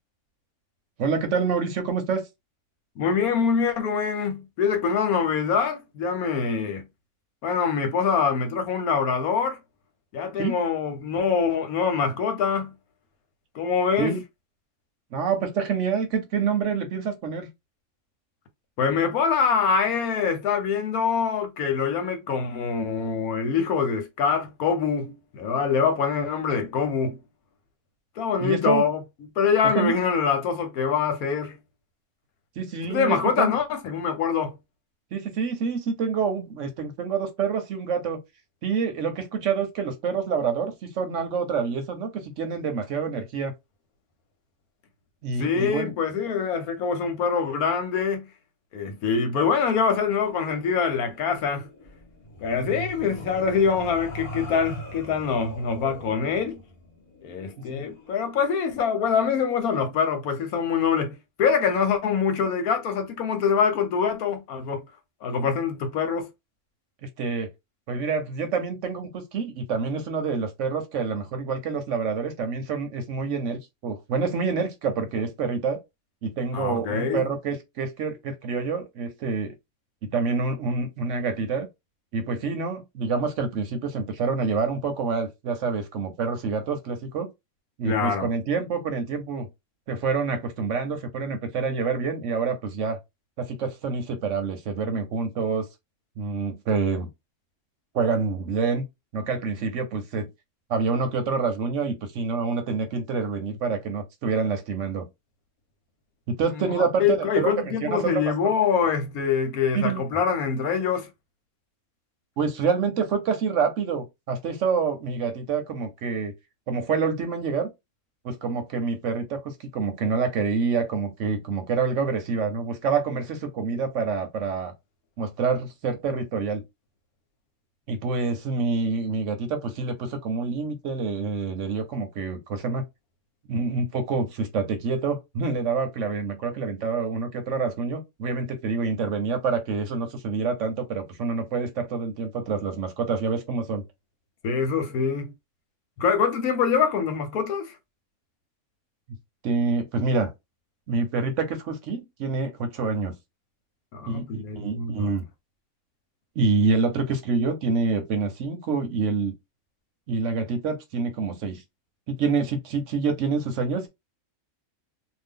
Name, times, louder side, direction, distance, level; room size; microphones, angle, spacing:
voice 1, 1.0-2.3 10.4-10.6 14.0-14.2 15.1-17.5 28.4-28.8 29.7-30.0 32.6-33.5 35.1-38.2 38.6-43.5 45.2-45.9 57.7-57.8 67.2-67.5 67.9-75.8 76.2-79.5 80.1-81.7 82.1-87.3 87.8-89.5 89.9-93.0 93.4-95.7 96.2-97.1 97.9-98.8 99.1-100.3 100.7-105.1 106.3-108.2 109.7-110.0 112.4-116.3 116.7-117.7 118.2-124.7 125.2-126.6 127.9-132.8 133.5-143.8 149.4-150.3 150.9-153.1 154.1-155.2 156.4-159.3 160.1-161.6 162.1-163.9, right 5 dB, 65° right, 0.9 m, -27 dB
voice 2, 3.0-6.8 7.4-9.6 10.1-12.7 13.5-14.2 18.8-27.2 28.2-29.0 29.4-31.6 32.9-34.6 45.4-48.3 48.7-51.7 52.4-56.6 57.2-64.8 65.2-66.3 76.5-77.2 87.8-88.3 106.5-106.7 107.0-111.1 144.4-145.3 146.0-147.7 153.9-155.1, left 6 dB, 80° left, 1.2 m, -24 dB
sound 1, 49.3-58.3, equal, 40° left, 1.1 m, -41 dB
2.6 x 2.3 x 3.6 m
omnidirectional pair, 1.5 m